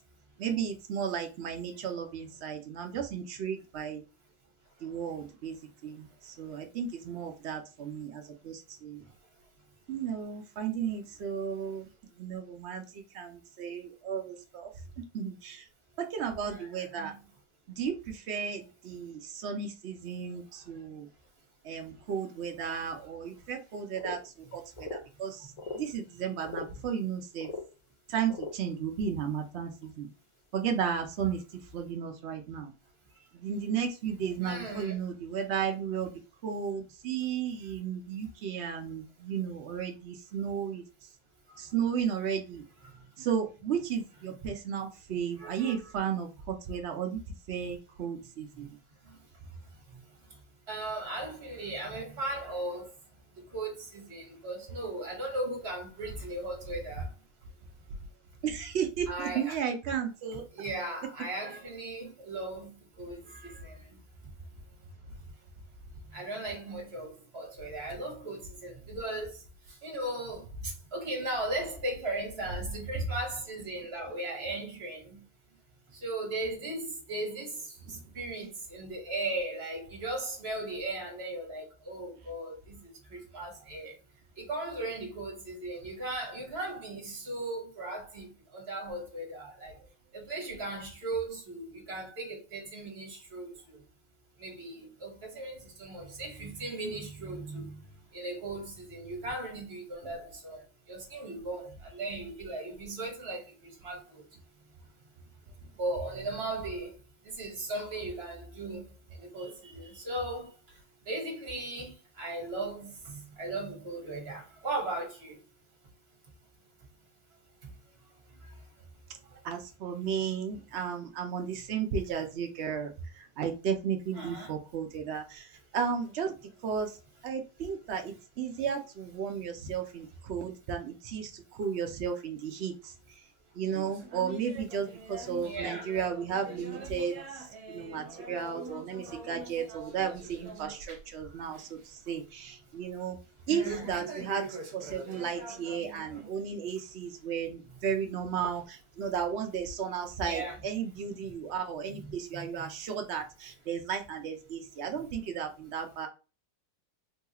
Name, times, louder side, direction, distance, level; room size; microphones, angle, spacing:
voice 1, 0.4-4.0 4.8-9.0 9.9-11.9 12.2-14.7 15.0-15.7 16.0-17.1 17.7-21.1 21.6-27.5 28.1-30.1 30.5-32.7 33.3-40.8 41.6-42.6 43.2-47.2 47.5-48.7 58.4-60.5 77.9-78.0 119.4-126.3 126.6-127.0 127.2-133.2 133.5-143.2 143.5-156.1, right 7 dB, 90° right, 0.5 m, -34 dB
voice 2, 16.5-17.1 34.4-35.0 41.5-41.6 45.4-45.7 50.7-52.9 53.5-57.1 59.1-59.6 60.3-62.7 63.0-63.8 66.1-69.3 69.8-75.2 76.0-77.6 78.1-83.9 84.4-89.7 90.1-93.5 94.4-97.8 98.1-100.6 100.9-104.2 105.8-106.9 107.4-108.8 109.2-110.5 111.1-115.3 124.1-124.5 135.4-135.9 143.5-143.9 150.2-150.6 151.9-152.7, right 2 dB, 40° right, 1.3 m, -37 dB
sound 1, 24.0-24.2 24.5-25.0 25.6-25.8 26.4-26.7 27.4-27.7 28.3-28.5 29.8-29.9 31.2-31.3, left 2 dB, 60° left, 0.9 m, -38 dB
sound 2, 133.6-141.2 141.5-141.8 142.2-142.3 143.6-146.3 146.7-146.9 147.6-147.7 148.6-148.7 149.4-149.5, right 3 dB, 65° right, 1.2 m, -44 dB
3.8 x 2.3 x 2.8 m
omnidirectional pair, 1.8 m